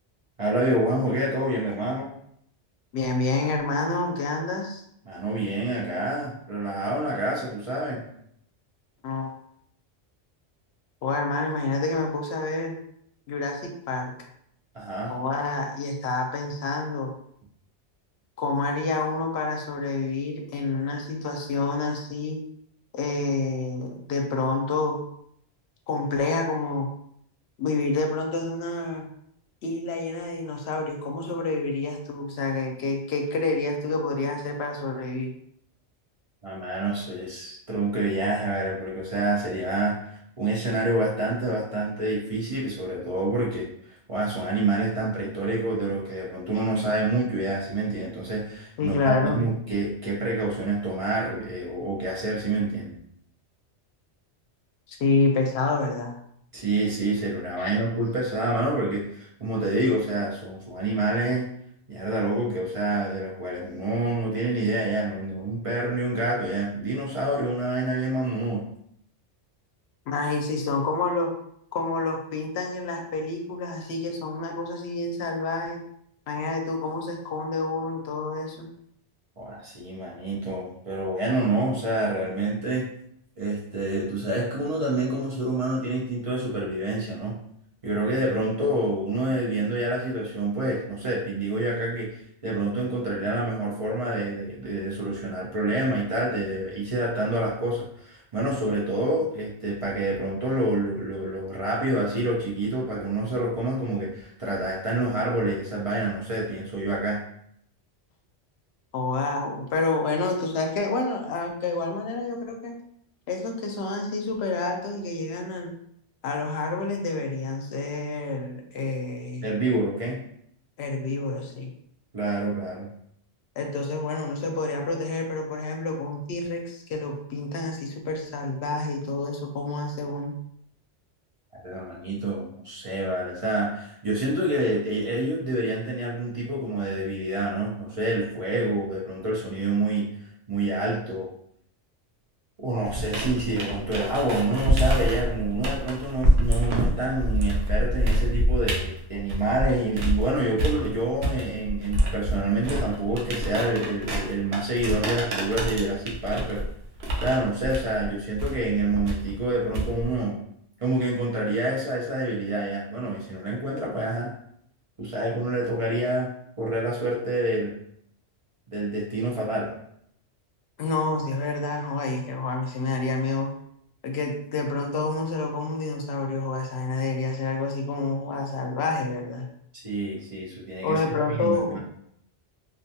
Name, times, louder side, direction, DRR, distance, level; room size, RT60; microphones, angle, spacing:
voice 1, 0.4-2.1 5.1-8.1 14.7-15.1 36.4-53.0 56.5-61.5 61.9-68.6 79.4-82.9 83.4-87.4 87.8-107.2 119.4-120.2 122.1-122.9 131.5-141.3 142.6-156.6 157.2-160.4 160.8-164.3 165.0-166.3 166.6-167.7 168.7-169.7 179.7-181.0 181.3-181.8, right 2 dB, 45° right, -4 dB, 0.5 m, -27 dB
voice 2, 2.9-4.8 9.0-9.4 11.0-12.8 13.3-14.1 15.1-17.1 18.4-22.4 22.9-25.0 25.9-26.9 27.6-29.0 29.6-35.3 48.8-49.4 54.9-56.1 57.6-57.8 70.1-71.3 71.7-75.8 76.3-78.7 108.9-112.7 113.3-115.7 116.2-119.4 120.8-121.7 123.6-130.3 170.8-173.5 174.0-179.5 180.8-181.8, left 3 dB, 70° left, 3 dB, 0.8 m, -28 dB
down squeaky stairs, 142.9-150.2 150.6-160.2, equal, 70° right, 0.8 m, -26 dB
2.5 x 2.2 x 2.7 m, 0.70 s
omnidirectional pair, 1.1 m